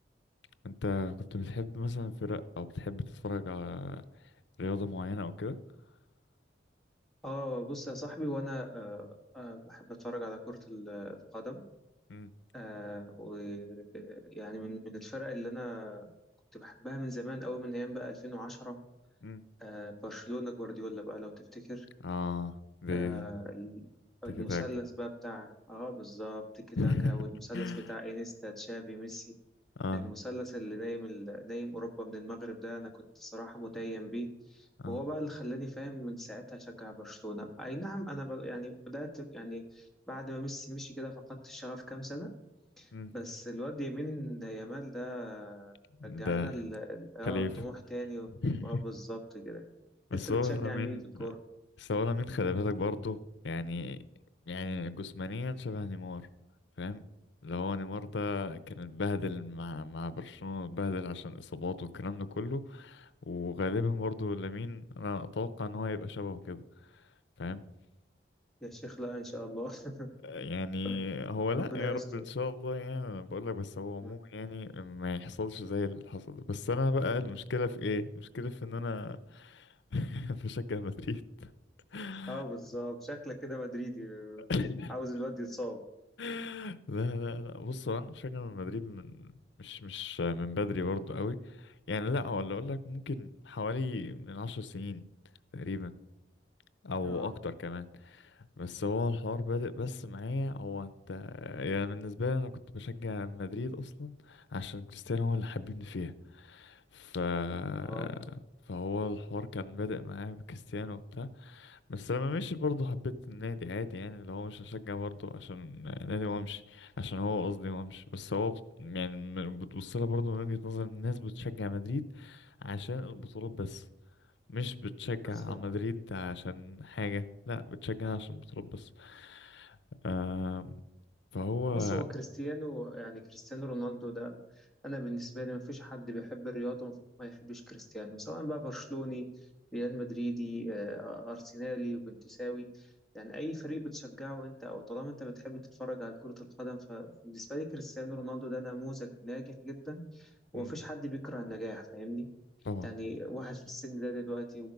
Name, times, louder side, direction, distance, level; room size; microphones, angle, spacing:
voice 1, 0.6-4.0 4.6-5.6 12.1-12.3 19.2-19.4 22.0-23.3 24.3-24.6 26.8-27.2 27.5-27.9 29.8-30.1 34.8-35.0 42.9-43.1 46.0-46.6 47.2-47.7 48.4-48.8 50.1-51.3 51.8-54.0 54.5-56.2 56.8-57.0 57.4-66.6 67.4-67.6 70.2-81.5 81.9-82.4 84.5-84.9 86.2-89.3 89.6-95.0 95.5-95.9 96.8-108.1 108.7-123.8 124.5-129.8 130.0-130.7 131.3-132.0 150.5-150.7 152.7-152.9, left 3 dB, 75° left, 0.6 m, -35 dB
voice 2, 7.2-11.6 12.5-16.1 16.5-18.8 19.6-21.9 22.9-23.9 24.2-29.3 29.9-32.9 33.1-42.3 42.8-45.7 46.0-48.3 48.6-49.6 50.2-51.4 68.6-70.1 70.8-71.0 71.6-72.0 74.0-74.2 82.3-84.4 84.9-85.8 97.0-97.3 107.8-108.1 125.2-125.6 131.7-139.2 139.7-152.2 152.8-154.7, equal, ahead, 1.4 m, -40 dB
14.0 x 6.1 x 5.2 m
head